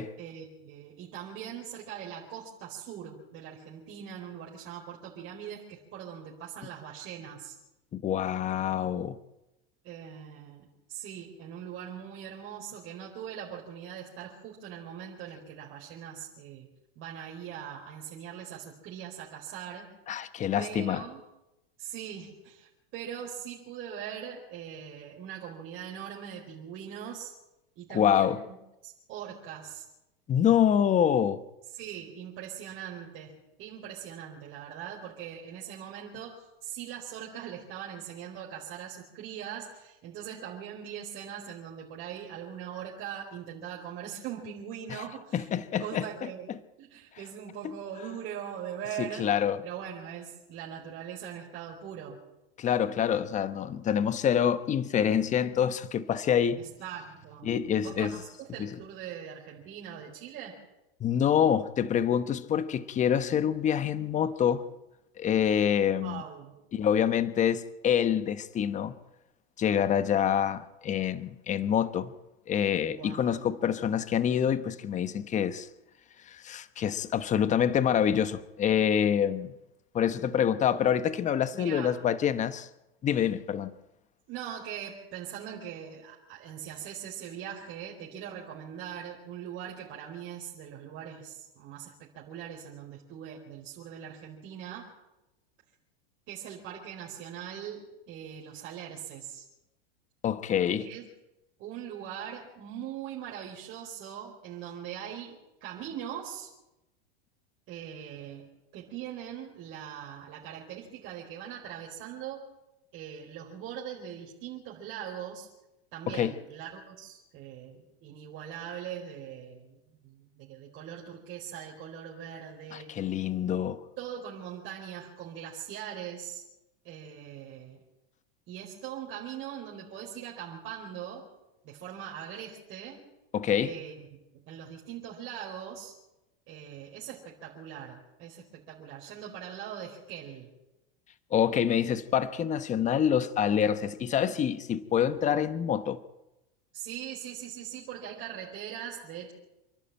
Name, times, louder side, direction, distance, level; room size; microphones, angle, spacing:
voice 1, 0.2-7.6 9.8-16.7 17.0-19.9 20.6-21.2 21.8-27.3 27.8-28.6 28.8-29.8 31.7-45.5 45.8-46.5 46.8-49.3 49.6-52.2 56.6-57.5 57.8-60.6 66.0-66.6 72.9-73.5 81.5-82.0 84.3-94.9 96.3-99.4 100.8-101.1 101.6-106.5 107.7-112.5 112.9-115.5 115.9-122.9 124.0-126.4 126.8-127.8 128.5-131.3 131.6-133.1 133.6-136.0 136.5-140.5 144.9-145.1 146.7-149.3, right 9 dB, 40° right, 4.5 m, -41 dB
voice 2, 7.9-9.2 20.1-21.0 27.9-28.4 30.3-31.4 44.9-45.0 45.3-46.3 49.0-49.6 52.6-56.6 57.4-58.1 58.6-58.7 61.0-64.6 65.2-66.2 66.7-68.9 69.6-72.1 72.5-75.7 76.3-79.5 79.9-82.7 83.0-83.7 100.2-100.9 116.1-116.3 122.7-123.8 133.3-133.7 141.3-146.0, left 9 dB, 25° left, 1.1 m, -26 dB
27.5 x 11.5 x 8.8 m
supercardioid pair, 135°, 30 cm